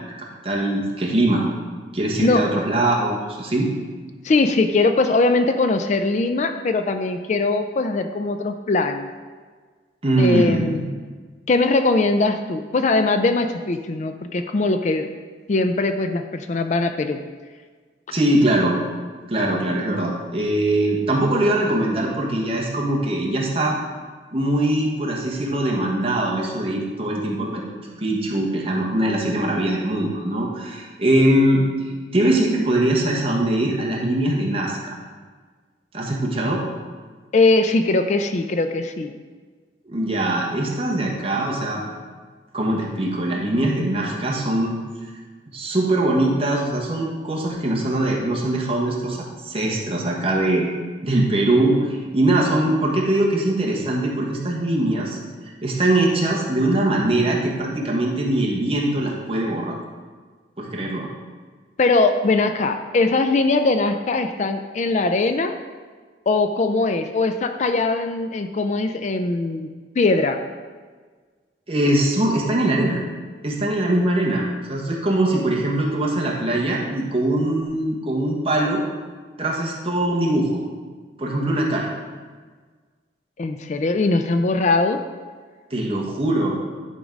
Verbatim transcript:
la capital que es Lima. ¿Quieres irte a No, otros lados, así? sí, sí, quiero pues obviamente conocer Lima, pero también quiero pues hacer como otros planes. Mm, Eh, ¿Qué me recomiendas tú? Pues además de Machu Picchu, ¿no? Porque es como lo que siempre pues las personas van a Perú. sí, claro, claro, claro, es verdad. Eh, tampoco lo iba a recomendar porque ya es como que ya está muy, por así decirlo, demandado eso de ir todo el tiempo a Machu Picchu, que es la- una de las siete maravillas del mundo, ¿no? Eh, Te iba a decir que podrías, ¿sabes a dónde ir? A las líneas de Nazca. ¿Has escuchado? Eh, sí, creo que sí, creo que sí. Ya, estas de acá, o sea, ¿cómo te explico? Las líneas de Nazca son súper bonitas, o sea, son cosas que nos han, de- nos han dejado nuestros ancestros acá de, del Perú. Y nada, son, ¿por qué te digo que es interesante? Porque estas líneas están hechas de una manera que prácticamente ni el viento las puede borrar. ¿Puedes creerlo? Pero ven acá, ¿esas líneas de Nazca están en la arena o cómo es? ¿O está tallada en, en cómo es en piedra? Eh, son, están en la arena, están en la misma arena. O sea, es como si, por ejemplo, tú vas a la playa y con un, con un palo traces todo un dibujo. Por ejemplo, una cara. ¿En serio? ¿Y no se han borrado? Te lo juro.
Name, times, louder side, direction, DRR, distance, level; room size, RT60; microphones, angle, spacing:
voice 1, 0.4-1.4 1.9-3.7 10.0-10.8 18.1-18.8 19.3-23.8 24.3-31.6 32.1-34.9 35.9-36.6 39.9-41.8 42.5-44.8 45.5-50.7 51.0-55.2 55.6-59.8 60.6-61.1 71.7-73.0 73.4-78.8 79.4-80.6 81.2-81.9 85.7-86.6, right 1 dB, 30° right, -2 dB, 1.3 m, -22 dB
voice 2, 4.2-9.1 10.2-10.8 11.5-15.1 15.5-17.2 37.3-39.2 61.8-65.5 66.3-69.7 70.0-70.4 83.4-85.0, left 3 dB, 40° left, 7 dB, 0.4 m, -21 dB
10.0 x 3.7 x 5.2 m, 1.5 s
head